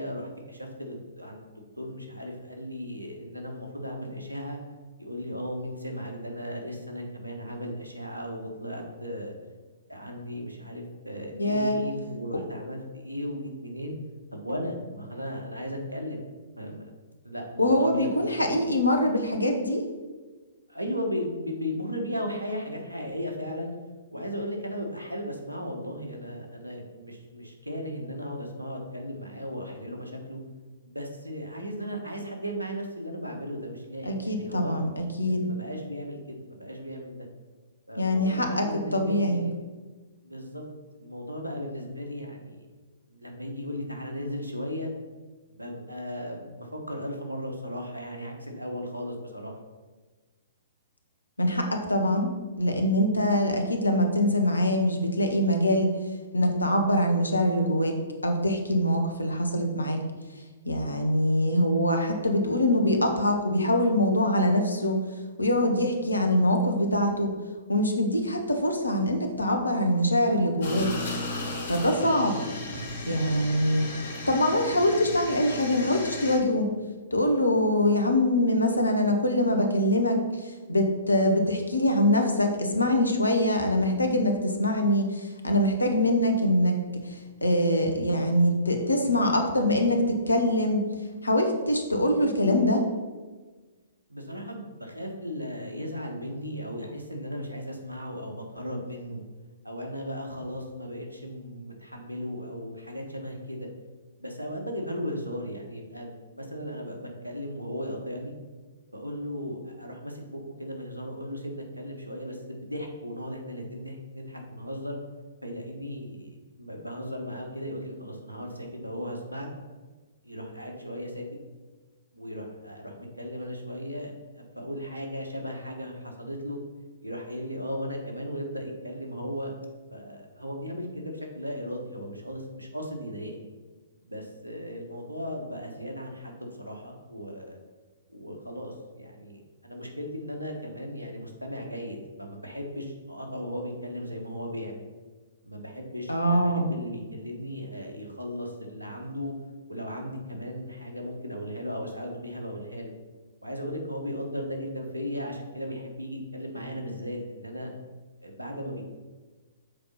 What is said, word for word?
رُحت كشفت للد عند الدكتور مش عارف قال لي إن أنا المفروض أعمل إشاعة، يقول لي: "آه ومين سمع إن أنا لسه أنا كمان عامل إشاعة وطلعت عندي مش عارف ياه! إيه، ورُحت عملت إيه وجيت منين." طب وأنا؟ ما أنا أنا عايز أتكلم ما ما لأ الموضوع وهو بيكون بيبقى حقيقي مَر بالحاجات دي؟ أيوه بي بي بيمُر بيها وحي حاجات حقيقية فعلًا، وعايز أقول لِك أنا بابقى حابب أسمعه والله، أنا أنا مش مش كاره إن أنا أقعد أسمعه وأتكلم معاه وأحل له مشاكله، بس عايز أنا عايز حد يعمل معايا نفس اللي أنا باعمله ده، مش لاقي، أكيد يعني هو طبعًا، أكيد. ما بقاش بيعمل كده، ما بقاش بيعمل ده، يعني فالموضوع حقك بقى بالنسبة الطبيعي. لي بالضبط، الموضوع بقى بالنسبة لي يعني لمّا ييجي يقول لي تعالَ ننزل شوية، بابقى بافكّر ألف مرّة بصراحة يعني عكس الأول خالص بصراحة. من حقك طبعًا، لإن أنت أكيد لمّا بتنزل معاه مش بتلاقي مجال إنك تعبّر عن المشاعر اللي جواك أو تحكي المواقف اللي حصلت معاك، يعني هو حتى بتقول إنه بيقاطعك وبيحوّل الموضوع على نَفْسه ويقعد يحكي عن المواقف بتاعته ومش مدّيك حتى فرصة عن إنك تعبّر عن المشاعر اللي جواك، فده صعب. يعني طَب ما ما حاولتش تعمل أي حاجة، ما حاولتش تواجهه، تقول له يا عم مثلًا أنا كل ما باكلمك بت بتحكي لي عن نفسك، اسمعني شوية، أنا محتاج إنك تسمعني، أنا محتاج منك إنك آآ يعني ت تسمع أكتر ما إنك تتكلم، حاولتش تقول له الكلام ده؟ بصراحة باخاف لا يزعل منّي أو يحس إن أنا مش عايز أسمعه أو باتهرّب منّه أو أنا بقى خلاص ما بقيتش متحمّله أو حاجات شَبه كده، بس أوقات باجيبها له بهزار، يعني يبقى مثلًا أنا ب باتكلّم وهو يقاطعني، فاقول له أ أروح ماسك بُقّه كده بهزار وأقول له سيبني أتكلّم شوية بس بضحك ونقعد إحنا الاتنين نح نضحك ونهزّر، فيلاقيني ب باهزّر معاه كده يقول لي: "خلاص أنا هاقعد ساكت أهو هاسمعك." يروح قاعد شوية ساكت ويروح أروح متكلم أنا شوية، باقول حاجة شبه حاجة حصلت له، يروح قايل لي آه وأنا كمان ويبدأ يتكلم هو، فهو بيعمل كده بشكل لا إرادي، هو مش قاصد مش قاصد يضايقني، بس الموضوع بقى زيادة عن حدّه بصراحة و وخلاص يعني أنا مشكلتي إن أنا كمان يعني مستمع جيد، فما باحبش أقاطعه وهو بيتكلم زي ما هو بيعمل. ما باحبش آه. باحب اللي بيكلمني آآ يخلّص اللي عنده، ولو عندي كمان حاجة ممكن أقولها له أو أساعده بيها باقولها له، وعايز أقول لِك هو بيقدّر ده جدًا فيّا، عشان كده بيحب ييجي يتكلم معايا أنا بالذات، إن أنا بعد ما بي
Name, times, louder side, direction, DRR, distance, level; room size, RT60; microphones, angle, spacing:
voice 1, 0.0-1.4 1.8-4.6 5.0-9.3 9.9-14.0 14.3-16.2 16.5-16.9 17.2-18.2 20.7-23.7 24.1-30.4 30.8-34.7 35.3-37.3 37.9-39.6 40.2-40.6 41.0-42.6 43.1-44.9 45.6-49.5 94.1-99.2 99.6-103.7 104.2-108.3 108.9-115.0 115.4-119.5 120.2-121.2 122.1-126.6 127.0-129.5 129.9-133.5 134.0-137.6 138.1-144.8 145.4-149.3 149.7-152.9 153.4-157.7 158.2-158.9, equal, 85° right, 2 dB, 1.4 m, -36 dB
voice 2, 11.4-11.8 17.6-19.9 34.0-35.5 38.0-38.7 38.9-39.5 51.4-55.9 56.3-57.9 58.2-60.0 60.6-65.0 65.4-67.3 67.7-70.9 71.7-72.4 73.1-73.9 74.3-76.7 77.1-90.8 91.2-92.8 146.1-146.7, left 1 dB, 80° left, 4 dB, 1.1 m, -24 dB
sound 1, 70.6-76.4, left 2 dB, 55° left, 2.0 m, -35 dB
6.9 x 4.3 x 5.6 m, 1.3 s
figure-of-eight pair, 115°, 0 cm